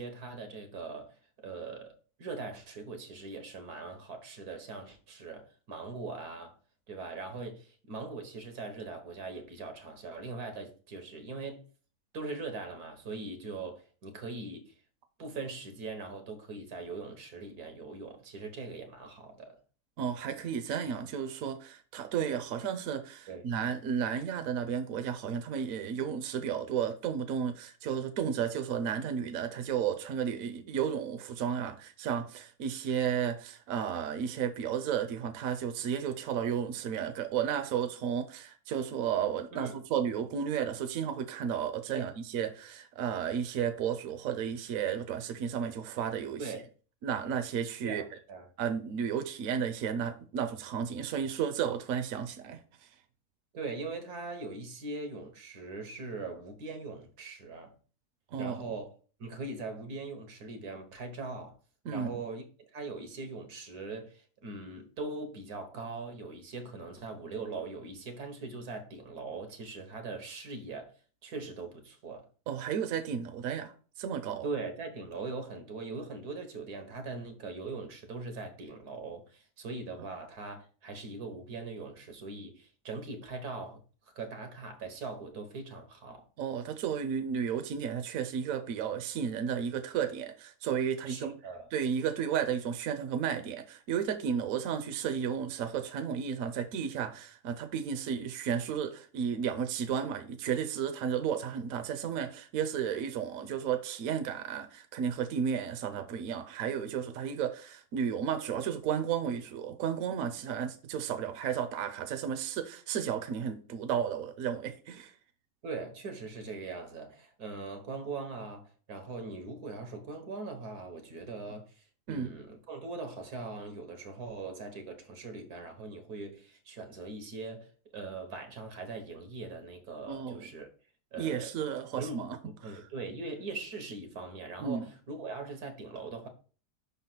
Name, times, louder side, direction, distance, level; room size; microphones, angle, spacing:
voice 1, 0.0-1.9 2.2-6.6 6.9-11.6 12.1-14.7 15.2-19.6 23.3-23.5 39.5-39.8 41.9-42.1 46.4-46.6 47.8-48.5 53.5-57.7 58.4-58.9 59.2-61.5 61.9-71.0 71.2-72.3 74.4-83.8 84.1-86.2 91.1-91.7 115.6-130.7 131.1-131.5 131.9-132.3 132.6-136.3, right 3 dB, 85° right, 1.7 m, -41 dB
voice 2, 20.0-46.5 47.0-48.0 48.6-52.6 58.3-58.6 61.9-62.2 72.5-74.5 86.4-91.3 91.7-115.1 122.1-122.4 130.1-130.4 131.2-132.4 132.6-132.8 134.6-134.9, right 8 dB, 65° right, 1.0 m, -33 dB
5.6 x 4.0 x 5.8 m
omnidirectional pair, 1.6 m